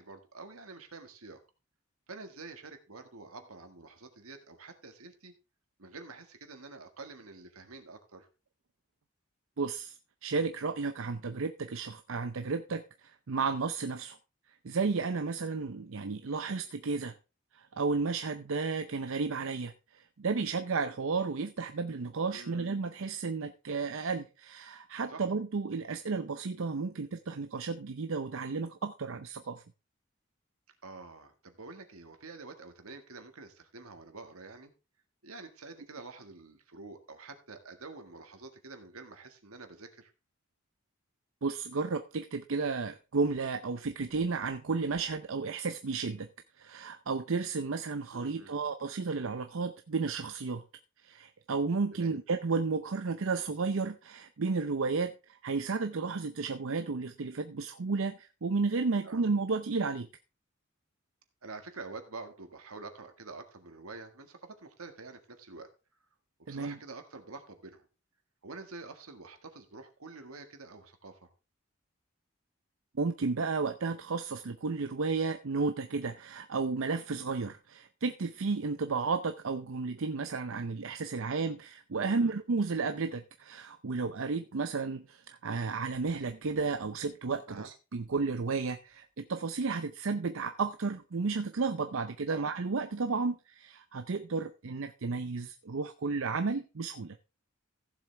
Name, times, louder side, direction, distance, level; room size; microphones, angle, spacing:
voice 1, 0.0-1.4 2.1-5.3 5.8-8.3 22.3-22.7 25.1-25.3 30.8-34.7 35.2-40.1 48.1-48.6 51.9-52.1 59.0-59.3 61.4-65.7 66.5-67.9 68.4-71.3 82.0-82.4 87.5-87.7 92.3-92.5, right 3 dB, 90° right, 1.8 m, -47 dB
voice 2, 9.6-14.2 14.6-17.1 17.5-29.6 41.4-46.3 46.6-50.6 51.0-60.1 66.5-66.8 72.9-97.2, right 4 dB, 70° right, 0.6 m, -33 dB
15.5 x 7.3 x 3.4 m
head